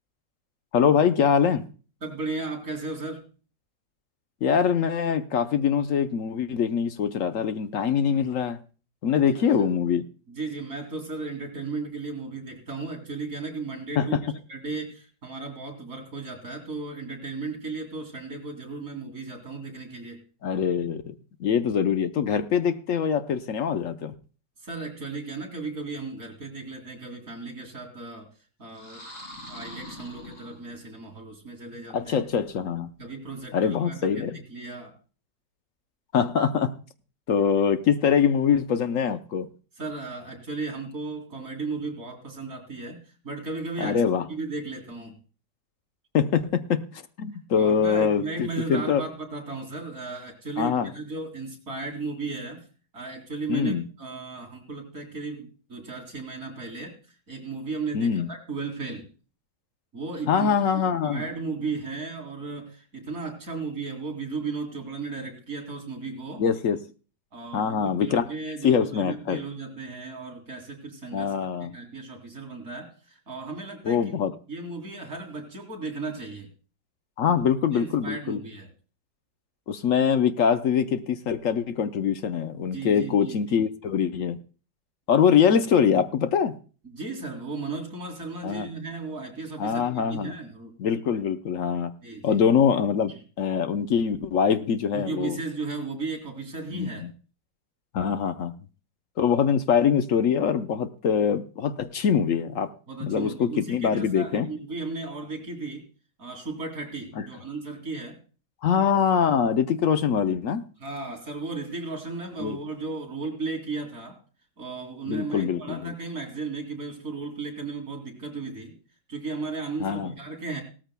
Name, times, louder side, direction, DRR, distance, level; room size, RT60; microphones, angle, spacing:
voice 1, 0.7-1.6 4.4-8.6 9.0-10.0 14.0-14.2 20.4-21.1 21.4-24.1 31.9-32.9 33.5-34.4 36.1-36.7 37.3-39.5 43.8-44.2 46.1-49.0 50.6-50.9 53.5-53.8 57.9-58.3 60.3-61.2 66.4-66.8 67.5-68.3 68.6-69.4 71.1-71.7 73.9-74.4 77.2-78.4 79.7-84.4 85.1-86.5 88.4-88.7 89.6-90.3 90.8-91.9 92.2-95.4 96.7-96.9 97.9-98.5 99.2-102.7 103.0-104.5 107.2-107.3 108.6-110.7 112.4-112.6 115.1-115.9 119.8-120.1, left 7 dB, 65° left, 9 dB, 0.8 m, -23 dB
voice 2, 2.0-3.3 9.4-9.7 10.3-14.2 14.5-20.2 24.6-28.3 28.6-29.0 29.5-32.2 33.0-34.9 39.8-43.0 43.2-44.0 44.3-45.2 47.5-52.6 52.9-57.0 57.3-59.1 59.9-60.5 61.0-66.5 67.3-71.3 71.6-74.1 74.5-76.5 77.2-77.4 77.7-78.7 82.7-83.6 86.8-90.7 92.0-92.4 93.1-93.2 94.9-97.1 102.9-105.9 106.2-108.2 110.8-114.2 114.6-118.7 119.1-120.6, right 3 dB, 45° right, 2 dB, 3.1 m, -35 dB
Monster screech, 28.7-31.0, left 1 dB, 45° left, 7.9 m, -43 dB
18.0 x 13.5 x 2.2 m, 0.36 s
omnidirectional pair, 2.0 m